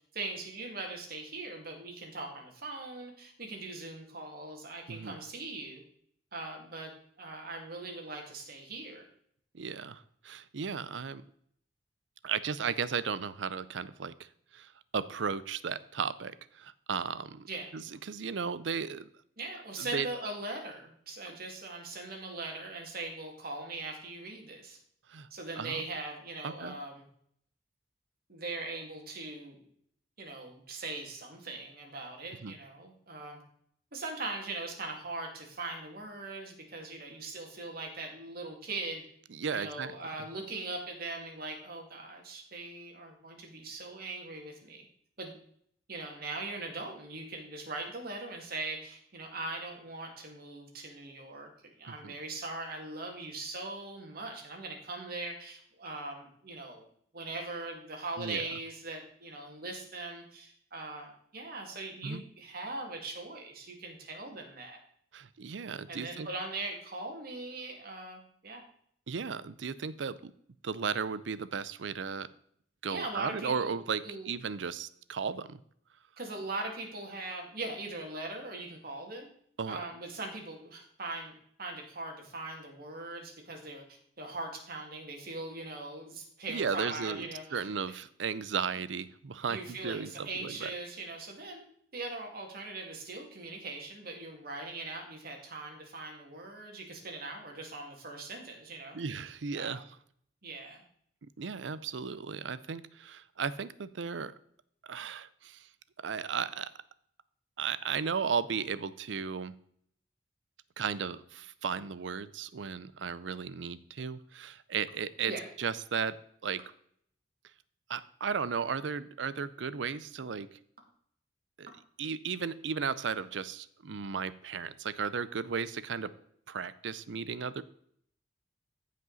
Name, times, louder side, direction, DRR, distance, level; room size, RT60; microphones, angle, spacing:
voice 1, 0.1-5.8 6.3-9.0 17.5-17.7 19.4-24.8 25.3-27.1 28.3-29.6 30.2-33.4 33.9-39.1 39.5-44.9 45.2-45.4 45.9-51.5 51.8-56.8 57.1-64.8 65.9-68.6 72.9-73.8 74.0-74.3 76.2-79.3 79.7-81.3 81.6-88.0 89.5-91.6 91.9-99.0 99.6-99.8 100.4-100.8 115.3-115.4, right 2 dB, 55° right, 2 dB, 2.2 m, -40 dB
voice 2, 9.5-11.2 12.2-14.1 14.5-17.5 17.7-19.0 19.8-20.1 25.1-25.3 25.6-25.8 26.4-26.8 32.4-32.5 39.3-39.9 52.0-52.1 58.2-58.5 62.0-62.2 65.1-66.3 69.1-70.3 70.6-72.3 72.8-75.6 79.6-79.8 86.5-90.7 98.9-99.8 101.4-104.3 104.9-105.7 106.0-106.7 107.6-109.6 110.8-115.3 115.6-116.2 116.4-116.6 117.9-120.6 121.6-121.7 122.0-126.1 126.5-127.6, right 6 dB, 85° right, 16 dB, 0.6 m, -35 dB
14.5 x 5.3 x 4.0 m, 0.65 s
head